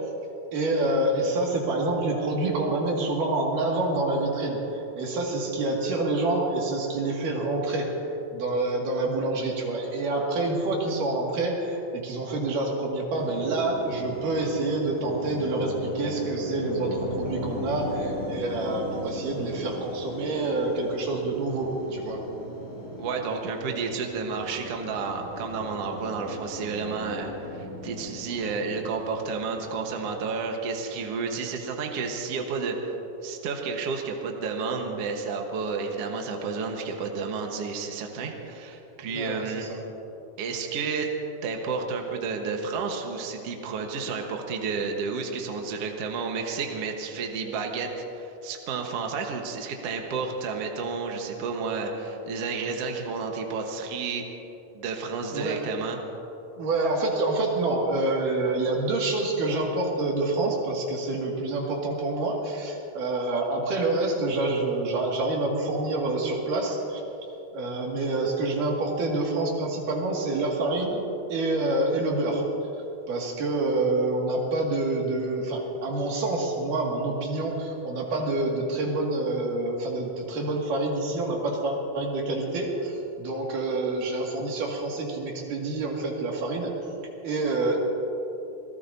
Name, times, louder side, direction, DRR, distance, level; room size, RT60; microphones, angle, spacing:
voice 1, 0.5-22.2 39.1-39.8 55.3-55.6 56.6-67.0 67.5-71.0 71.3-72.4 73.1-86.7 87.2-87.8, right 2 dB, 85° right, -2 dB, 3.8 m, -27 dB
Meditate Calm Scape, 13.1-30.3, left 1 dB, 25° left, 3.6 m, -37 dB
voice 2, 23.0-32.9 33.2-39.7 40.4-41.1 41.4-54.2 54.8-56.0, right 4 dB, 60° right, 2 dB, 2.1 m, -31 dB
27.0 x 18.5 x 2.7 m, 3.0 s
omnidirectional pair, 3.6 m